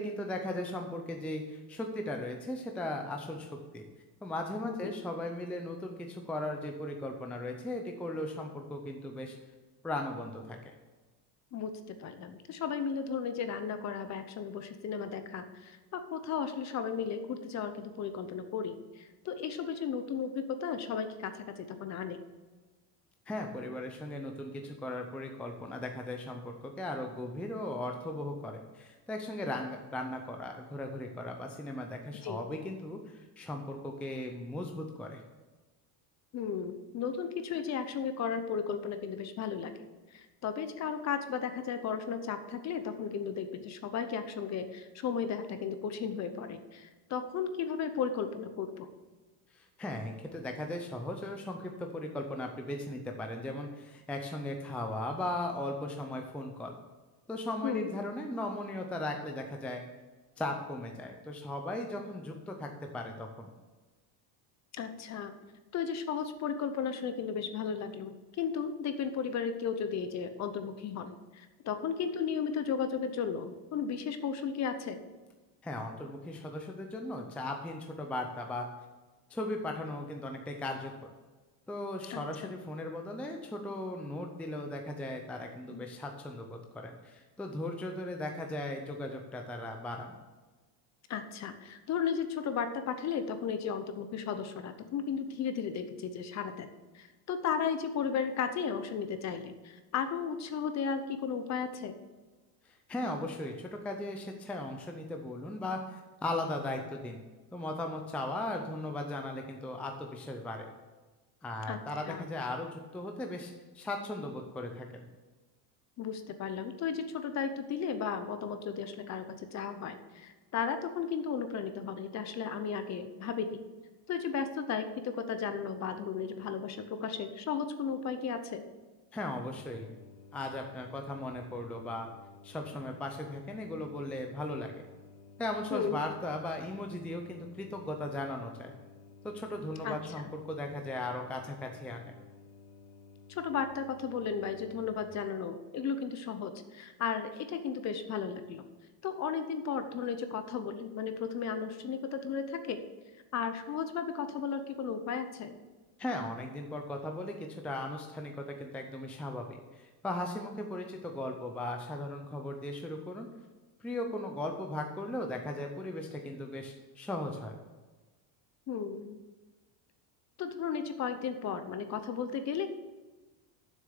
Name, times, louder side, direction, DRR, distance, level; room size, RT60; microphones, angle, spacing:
voice 1, 0.0-3.8 4.2-9.4 9.8-10.6 23.3-35.2 49.5-56.7 57.3-59.8 60.4-63.5 75.6-78.7 79.3-81.1 81.7-90.2 102.7-107.2 107.5-110.7 111.4-115.1 129.1-129.9 130.3-132.1 132.4-134.7 135.4-138.7 139.2-142.1 156.0-163.3 163.8-167.6, left 1 dB, 5° left, 3 dB, 0.5 m, -37 dB
voice 2, 11.5-22.2 32.2-32.4 36.3-39.7 40.1-48.9 57.6-57.9 64.7-65.3 65.7-75.0 82.1-82.5 85.7-85.8 91.1-96.7 96.9-102.0 111.7-111.8 112.1-112.3 116.0-123.6 124.1-128.6 135.7-136.0 139.8-140.3 143.3-148.7 149.0-152.8 153.3-155.6 168.7-169.2 170.4-172.7, left 7 dB, 35° left, 9 dB, 0.7 m, -35 dB
sound 1, 129.6-144.9, left 5 dB, 60° left, 1.5 m, -55 dB
7.5 x 6.3 x 6.9 m, 1.2 s
cardioid pair, 155°, 48 cm